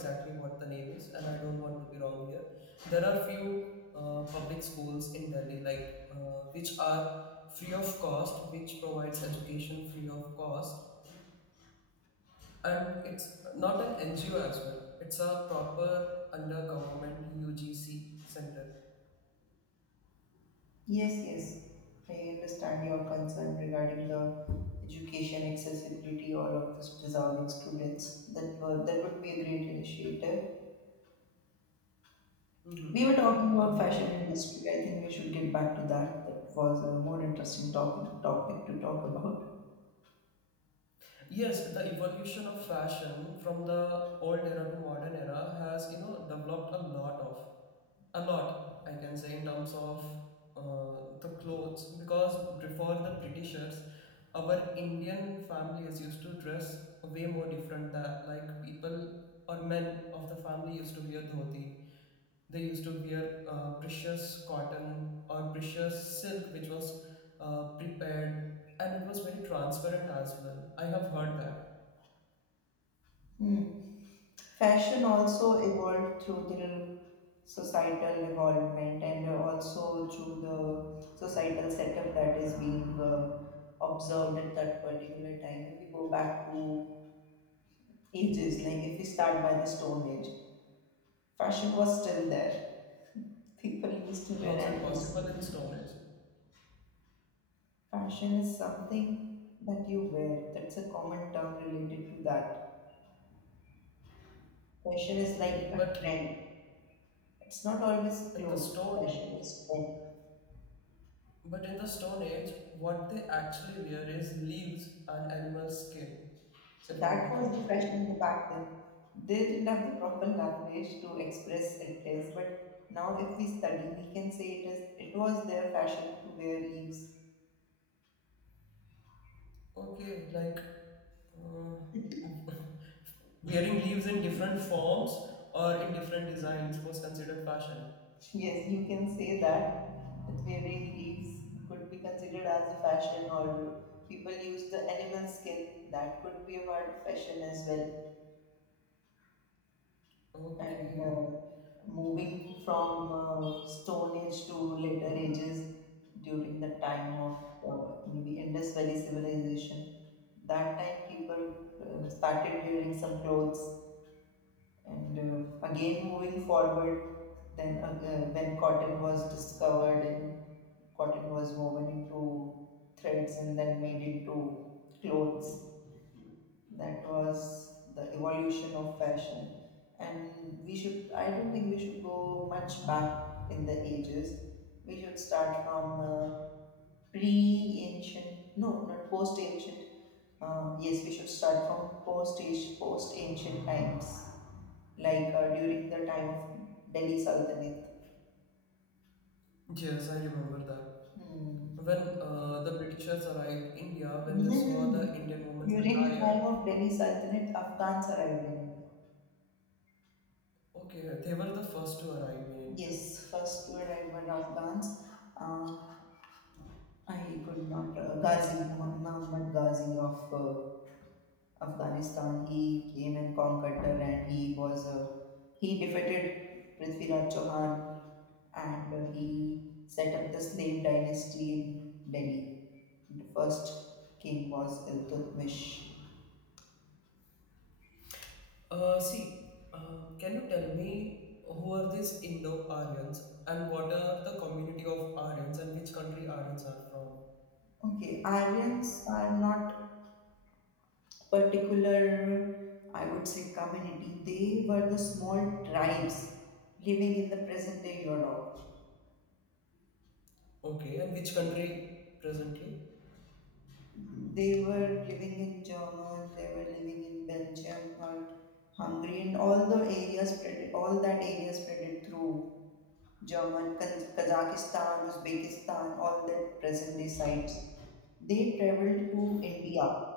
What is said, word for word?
exactly what the name is, and I don't want to be wrong here. There are few uh, public schools in Delhi, like uh, which are free of cost, which provides education free of cost, and it's not an N G O as well. It's a proper under government U G C center. Yes, yes. I understand your concern regarding the education accessibility all of the deserving students. That were, that would be a great initiative. We were talking about fashion industry. I think we should get back to that. That was a more interesting topic topic to talk about. Yes, the evolution of fashion from the old era to modern era has, you know, developed a lot of, a lot, I can say, in terms of uh, the clothes. Because before the Britishers, our Indian families used to dress way more different. That like people or men of the family used to wear dhoti. They used to wear uh, precious cotton or precious silk, which was uh, prepared, and it was very transparent as well. I have heard that. Fashion also evolved through the societal evolvement and also through the societal setup that is being uh, observed at that particular time. If we go back to ages, like if we start by the Stone Age, fashion was still there. People used to wear Was it antiques. possible in Stone Age? Fashion is something that you wear. That's a common term related to that. Fashion is like a But trend. It's not always in the clothes. Stone, Fashion is trend. but in the Stone Age, what they actually wear is leaves and animal skin. So If you that was the fashion in the back then. They didn't have the proper language to express it as, but now if we study, we can say it is it was their fashion to wear leaves. okay, like uh, wearing leaves in different forms or in different designs was considered fashion. Yes, you can say that that wearing leaves could be considered as a fashion, or people use the animal skin that could be a part of fashion as well. And Okay. uh, moving from uh, Stone Age to later ages during the time of uh, maybe Indus Valley civilization, that time people uh, started wearing some clothes. And uh, again, moving forward, then uh, uh, when cotton was discovered and cotton was woven into threads and then made into clothes, that was the evolution of fashion. And we should, I don't think we should go much back in the ages. We should start from uh, pre ancient, no, not post ancient. Uh, yes, we should start from post post ancient times, like uh, during the time of Delhi Sultanate. Yes, I remember that. When uh, the Britishers arrived in India, when they saw the Indian women's During the time attire, of Delhi Sultanate, Afghans arrived in India. okay, they were the first to arrive in India. Yes, first to arrive were Afghans. Uh, I could not. Uh, Ghazi, Muhammad Ghazi of uh, Afghanistan. He came and conquered the land. He was uh, he defeated Prithviraj Chauhan, and uh, he set up the slave dynasty in Delhi. The first king was Iltutmish. Uh, see, uh, can you tell me who are these Indo-Aryans and what are the community of Aryans and which country Aryans are from? Okay, Aryans are not particular, I would say, community. They were the small tribes living in the present day Europe. Okay, and which country presently? They were living in German, they were living in Belgium or Hungary, and all the areas spread, all that area spread through German, Kaz- Kazakhstan, Uzbekistan, all that present day sites. They traveled to India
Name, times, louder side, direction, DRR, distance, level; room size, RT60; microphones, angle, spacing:
voice 1, 0.0-3.6 3.9-7.1 7.5-10.7 11.0-11.3 11.6-11.7 12.3-18.7 32.6-32.9 33.6-34.0 41.0-47.4 48.1-48.5 48.9-50.1 50.6-56.8 57.0-59.1 59.5-61.7 62.5-68.4 68.8-71.5 74.4-74.6 94.1-96.0 96.5-96.6 104.1-104.3 105.3-105.9 108.3-109.3 111.4-116.2 116.5-117.9 122.2-122.3 129.1-129.2 129.8-130.5 131.3-131.9 132.2-133.0 133.2-137.9 150.3-151.2 157.3-157.6 175.4-175.5 175.8-176.3 186.2-186.3 199.7-200.8 201.8-206.3 210.7-213.0 216.5-216.8 238.0-238.3 238.7-239.3 239.7-241.1 241.4-247.2 260.6-261.8 262.2-262.7 263.0-263.2 263.7-263.9 277.8-277.9, left 3 dB, 35° left, 0 dB, 2.2 m, -37 dB
voice 2, 20.9-21.5 22.1-30.4 32.8-39.4 73.4-73.7 74.6-76.9 77.5-83.5 83.8-86.8 88.1-90.3 91.4-92.7 93.1-93.2 93.6-95.0 97.9-99.2 99.6-102.5 104.8-106.2 107.5-108.6 109.0-109.9 116.8-118.7 119.1-122.5 122.9-126.9 131.9-132.2 138.2-143.7 144.1-147.9 150.6-151.3 151.8-155.6 156.1-157.4 157.6-159.8 160.4-161.5 161.8-163.6 164.8-167.0 167.5-170.3 171.0-172.5 173.0-174.5 175.0-175.5 176.7-179.5 180.0-184.3 184.8-186.4 187.1-189.8 190.4-194.7 195.0-197.7 201.2-201.8 204.3-205.1 205.6-208.9 212.7-216.0 216.3-216.4 217.1-220.6 221.6-225.1 225.6-226.3 226.8-227.9 228.5-229.6 230.0-232.5 233.1-233.8 234.2-236.1 247.8-249.6 251.3-252.4 252.9-256.3 256.8-258.4 263.9-268.2 268.7-272.4 273.2-277.6 278.2-279.9, left 4 dB, 70° left, 1 dB, 1.9 m, -34 dB
10.5 x 8.3 x 4.8 m, 1.5 s
cardioid pair, 140°, 42 cm